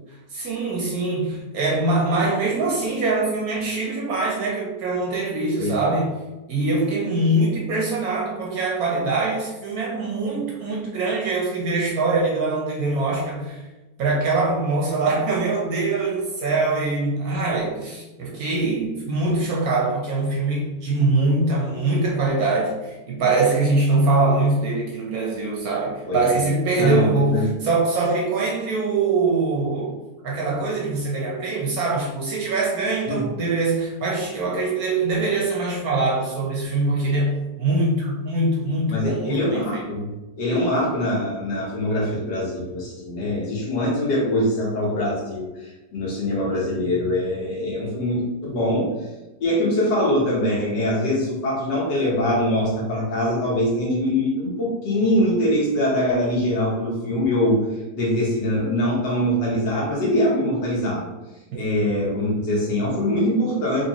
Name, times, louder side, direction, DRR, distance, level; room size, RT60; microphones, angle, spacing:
voice 1, 0.3-6.2 6.5-13.6 14.0-30.0 30.2-39.9, right 2 dB, 65° right, -2 dB, 1.0 m, -23 dB
voice 2, 26.8-27.5 33.1-33.3 38.9-40.1 40.4-45.5 45.9-48.9 49.4-57.6 58.0-61.1 61.6-63.8, left 1 dB, 70° left, -5 dB, 1.8 m, -23 dB
4.2 x 2.8 x 2.9 m, 1.1 s
omnidirectional pair, 2.0 m